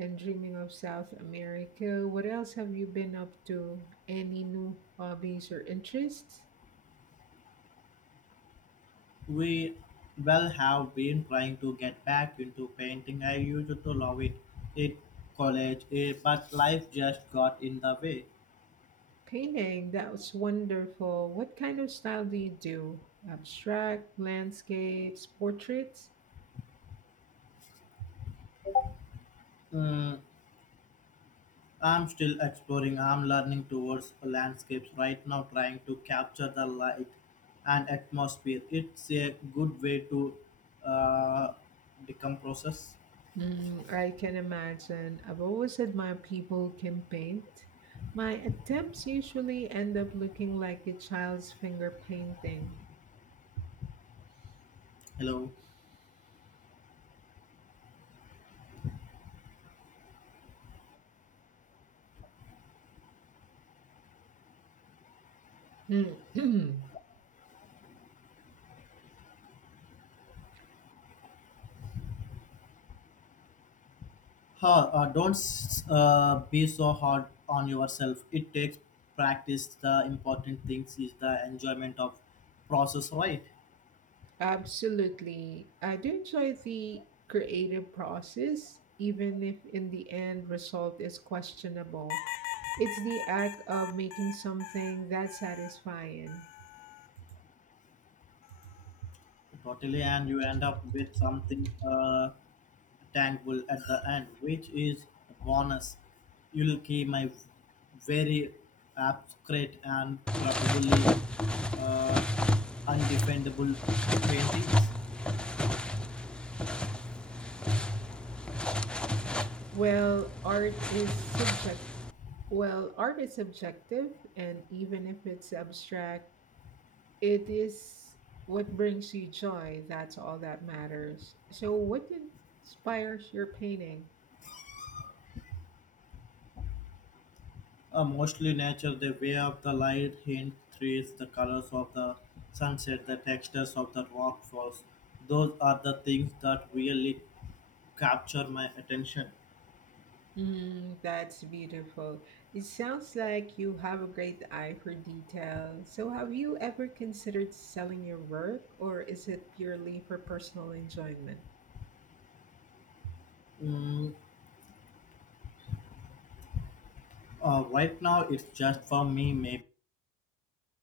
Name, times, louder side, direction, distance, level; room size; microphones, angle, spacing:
voice 1, 0.0-6.4 19.3-26.1 43.3-52.8 65.9-66.8 84.4-87.0 87.3-92.2 92.8-96.5 100.4-100.5 101.1-101.3 101.6-101.7 119.7-121.8 122.5-126.2 127.2-128.1 128.5-132.3 132.6-134.1 150.4-161.4, right 6 dB, 75° right, 1.2 m, -35 dB
voice 2, 9.3-9.7 10.2-14.3 14.8-14.9 15.4-18.2 28.6-28.9 29.7-30.2 31.8-37.1 37.6-40.4 40.8-41.5 42.2-42.9 48.0-48.1 55.2-55.5 58.8-58.9 71.9-72.4 74.6-78.8 79.2-82.1 82.7-83.4 99.6-102.3 103.1-105.0 105.4-105.9 106.5-107.3 108.1-108.5 109.0-111.1 111.8-112.2 112.9-113.8 114.3-114.9 115.3-115.4 134.4-135.1 136.6-136.7 137.9-140.5 140.8-142.1 142.5-144.7 145.3-147.2 148.0-149.3 163.6-164.1 165.7-165.8 166.5-166.7 167.4-169.6, left 6 dB, 25° left, 0.7 m, -31 dB
sound 1, 92.1-95.8 96.3-97.1 98.4-98.9, left 24 dB, 80° left, 0.4 m, -41 dB
sound 2, 110.3-122.1, left 1 dB, 5° left, 0.4 m, -31 dB
10.0 x 8.7 x 3.5 m
supercardioid pair, 80°, 29 cm